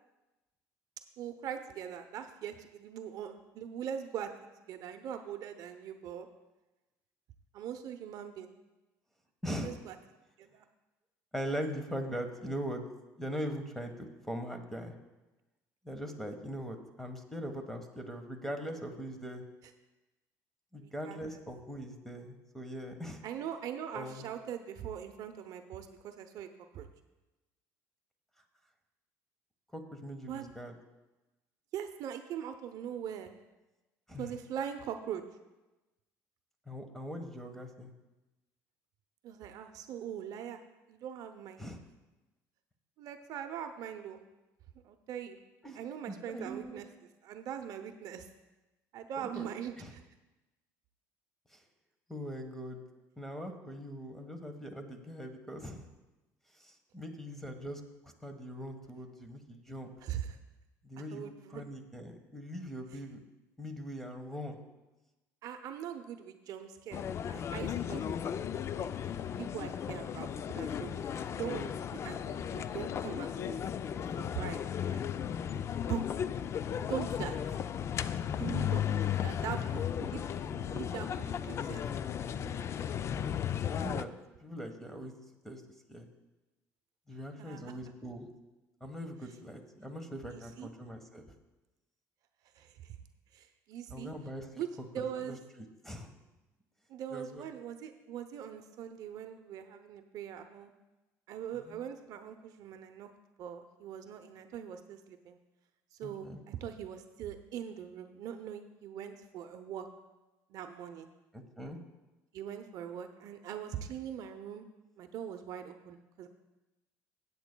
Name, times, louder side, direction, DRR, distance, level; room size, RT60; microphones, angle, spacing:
voice 1, 1.2-4.3 4.7-6.3 7.5-8.5 9.6-10.0 10.4-10.7 20.8-21.4 23.2-26.5 26.7-26.9 30.3-30.5 31.7-33.3 34.2-35.2 39.2-40.6 40.9-41.6 43.0-44.2 44.8-45.4 45.7-46.9 47.2-48.3 48.9-50.0 60.0-60.4 61.1-61.6 65.4-68.4 68.7-73.6 73.9-74.1 74.3-75.0 75.9-76.1 76.9-77.4 78.4-78.9 79.2-79.8 80.1-80.3 80.8-81.8 87.4-87.7 90.3-90.7 92.5-93.0 93.3-94.1 94.5-94.7 94.9-95.4 96.9-100.7 101.3-103.1 103.4-105.4 105.9-109.9 110.5-111.1 112.3-114.7 115.0-116.3, right 9 dB, 60° right, 7 dB, 0.7 m, -41 dB
voice 2, 11.3-12.8 13.2-14.9 15.8-19.4 20.7-23.2 23.9-24.2 29.7-30.7 34.1-34.3 36.7-37.9 41.6-41.8 45.6-45.8 46.1-46.8 49.2-49.5 49.8-49.9 51.5-51.6 52.1-52.8 53.2-55.9 56.5-59.9 60.8-63.2 63.6-64.6 79.7-80.1 80.5-80.9 81.2-81.4 82.3-82.6 82.9-83.0 83.7-84.1 84.4-85.1 85.4-85.6 85.9-86.1 87.1-88.3 88.8-91.2 93.9-94.5 95.0-96.1 97.1-97.4 101.7-101.8 106.0-106.4 111.3-111.8, equal, 5° left, 6 dB, 1.3 m, -41 dB
sound 1, 66.9-84.0, left 9 dB, 40° left, 0.4 m, -35 dB
15.0 x 8.6 x 2.2 m, 1.1 s
supercardioid pair, 95°, 7 cm